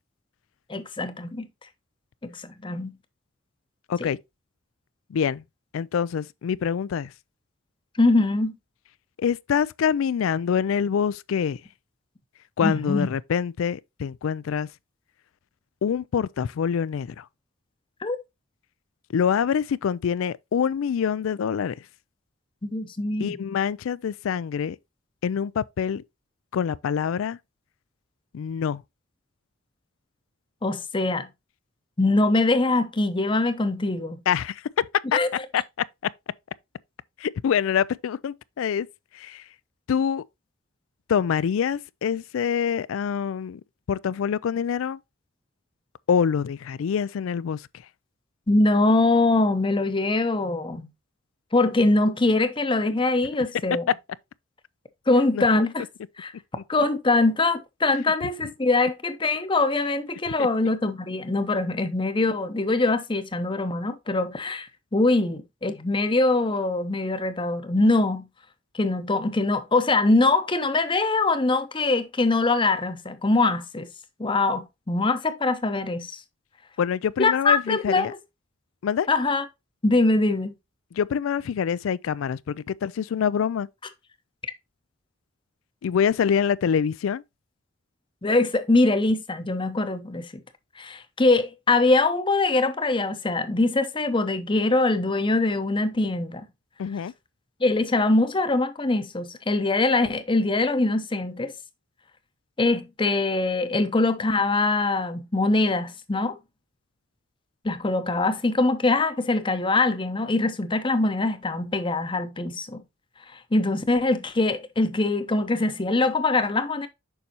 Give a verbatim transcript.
Exactamente, exactamente. Ok, sí. Bien. Entonces, mi pregunta es, uh-huh. ¿estás caminando en el bosque cuando uh-huh. de repente te encuentras un portafolio negro? Lo abres y contiene un millón de dólares. Dios mío. Y manchas de sangre en un papel con la palabra no. O sea, no me dejes aquí, llévame contigo. Bueno, la pregunta es, ¿tú tomarías ese um, portafolio con dinero o lo dejarías en el bosque? No, me lo llevo, porque no quiere que lo deje ahí, o sea, con tantas, con tanto, tanta necesidad que tengo, obviamente que lo, lo tomaría. No, pero es, es medio, digo yo así, echando broma, ¿no? Pero, uy, es medio, medio retador. No, que no, to- que no, o sea, no que no me deje o no que, que no lo agarre, o sea, ¿cómo haces? Wow, ¿cómo haces para saber eso? Bueno, yo primero me fijaría... ¿Mande? Ajá, dime, dime. Yo primero me fijaría si hay cámaras, porque ¿qué tal si es una broma? ¿Y voy a salir en la televisión? Mira, Elisa, yo me acuerdo, pobrecito, que había un bodeguero por allá, o sea, dice ese bodeguero, el dueño de una tienda, uh-huh. Él echaba mucha broma con esos. El día de la, el día de los inocentes, este, él colocaba monedas, ¿no? Las colocaba así como que, ah, que se le cayó a alguien, ¿no? Y resulta que las monedas estaban pegadas al piso. Y entonces el que, el que como que se hacía el loco para agarrar las monedas,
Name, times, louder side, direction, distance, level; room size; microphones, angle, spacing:
voice 1, 0.7-1.5 2.2-2.9 4.0-4.1 8.0-8.5 12.6-13.1 18.0-18.2 22.6-23.3 30.6-31.3 32.0-34.2 35.1-35.3 48.5-50.9 51.5-53.8 55.1-55.8 56.2-56.3 56.7-68.3 68.7-73.9 74.2-76.2 77.2-78.1 79.1-79.4 79.8-80.5 88.2-90.3 90.8-96.4 97.6-101.5 102.6-106.4 107.6-112.8 113.5-116.9, left 2 dB, 25° left, 0.7 m, -23 dB
voice 2, 5.1-5.4 5.7-7.1 9.2-11.6 12.6-14.7 15.8-17.3 19.1-21.8 23.2-24.8 25.2-26.0 26.5-27.4 28.3-28.8 34.3-34.9 35.1-35.2 35.5-35.6 37.2-38.9 39.1-39.4 39.9-40.2 41.1-43.6 43.9-45.0 46.1-47.7 53.9-54.0 55.3-55.5 56.6-56.7 60.4-60.5 76.8-78.1 78.8-79.1 80.9-83.7 85.8-87.2 96.8-97.1, left 7 dB, 75° left, 0.3 m, -25 dB
6.9 x 5.4 x 2.9 m
head